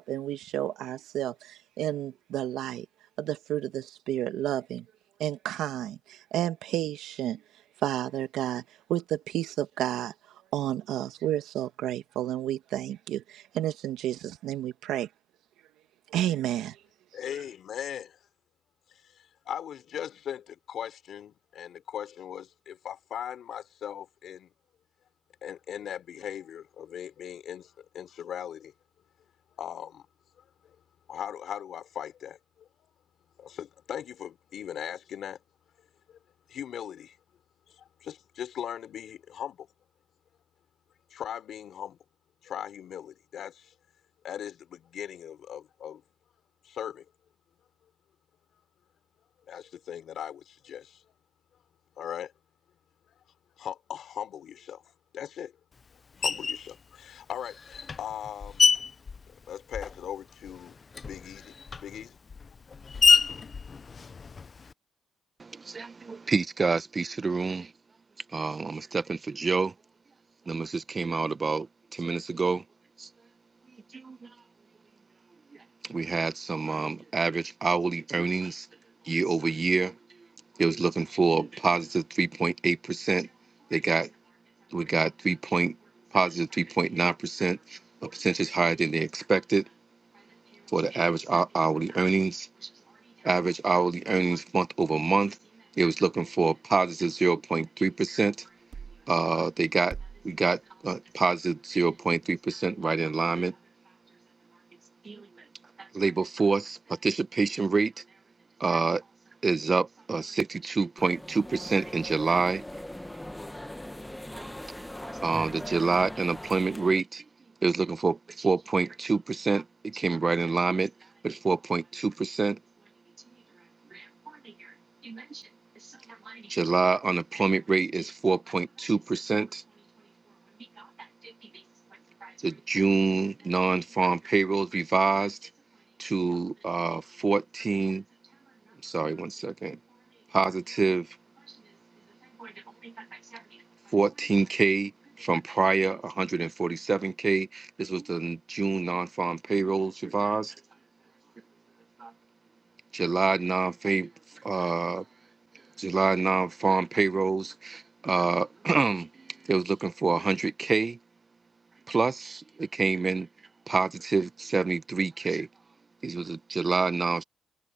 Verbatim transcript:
and we show ourselves in the light of the fruit of the Spirit, loving and kind and patient, Father God, with the peace of God on us. We're so grateful and we thank you. And it's in Jesus' name we pray. Amen. Amen. I was just sent a question, and the question was, if I find myself in in, in that behavior of it being in insurality, um, how do how do I fight that? So thank you for even asking that. Humility. Just just learn to be humble. Try being humble. Try humility. That's that is the beginning of, of, of serving. That's the thing that I would suggest. All right? Hum- humble yourself. That's it. Humble yourself. All right. Um, let's pass it over to Big Easy. Big Easy. Peace, guys. Peace to the room. Um, I'm going to step in for Joe. Numbers just came out about ten minutes ago. We had some um, average hourly earnings year over year. They was looking for a positive three point eight percent. They got, we got three point, positive three point nine percent, a percentage higher than they expected for the average hou- hourly earnings. Average hourly earnings month over month. They was looking for a positive zero point three percent. Uh, they got, we got a positive zero point three percent right in alignment. Labor force participation rate uh, is up uh, sixty-two point two percent in July. Uh, the July unemployment rate is looking for four point two percent. It came right in alignment with four point two percent. July unemployment rate is four point two percent. The June non-farm payrolls revised to uh, fourteen. Sorry, one second. Positive fourteen K from prior one hundred forty-seven K. This was the June non-farm payrolls revised. July non-farm uh, July non-farm payrolls. Uh, they was looking for one hundred K plus. It came in positive seventy-three K. These was the July non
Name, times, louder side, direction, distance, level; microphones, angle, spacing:
voice 1, 0.0-2.8 3.2-4.8 5.2-7.4 7.8-8.6 8.9-10.1 10.5-15.1 16.1-16.8, right 12 dB, 85° right, 1.9 m, -31 dB
voice 2, 17.1-18.1 18.9-20.4 20.7-24.5 25.4-28.7 29.6-30.0 30.6-30.7 31.1-32.9 33.4-35.4 36.1-36.2 36.5-37.2 37.7-39.7 41.1-42.0 42.4-43.7 44.2-46.0 46.6-47.0 49.5-51.0 52.0-52.3 53.6-55.5 56.2-58.7 59.5-60.7 61.0-62.2, left 9 dB, 65° left, 3.5 m, -39 dB
Screech, 56.2-56.7 57.4-60.2 60.4-64.7, left 5 dB, 35° left, 0.5 m, -27 dB
voice 3, 65.4-67.7 68.3-69.7 70.5-71.7 71.9-72.6 73.0-73.1 73.9-74.3 75.8-78.7 79.0-80.0 80.6-83.3 83.7-84.1 84.7-85.8 86.1-89.7 90.7-92.7 93.2-95.4 95.8-98.5 99.1-100.0 100.2-103.6 105.0-105.3 105.8-107.9 108.6-109.0 109.4-112.6 114.3-114.5 114.8-117.2 117.6-120.9 121.2-122.6 123.9-124.7 125.0-125.4 125.9-129.6 130.8-131.3 132.2-135.5 136.0-138.0 138.8-139.8 140.3-141.1 142.4-142.5 142.8-143.4 143.9-144.9 145.2-150.5 152.0-152.1 152.9-154.1 154.4-155.0 155.8-161.0 161.9-163.3 163.7-165.5 166.0-167.2, right 4 dB, 30° right, 0.9 m, -27 dB
sound 1, 98.7-99.0 99.9-100.3, right 6 dB, 50° right, 2.2 m, -40 dB
sound 2, 111.0-117.0, left 1 dB, 10° left, 1.3 m, -41 dB
cardioid pair, 90°, 0 cm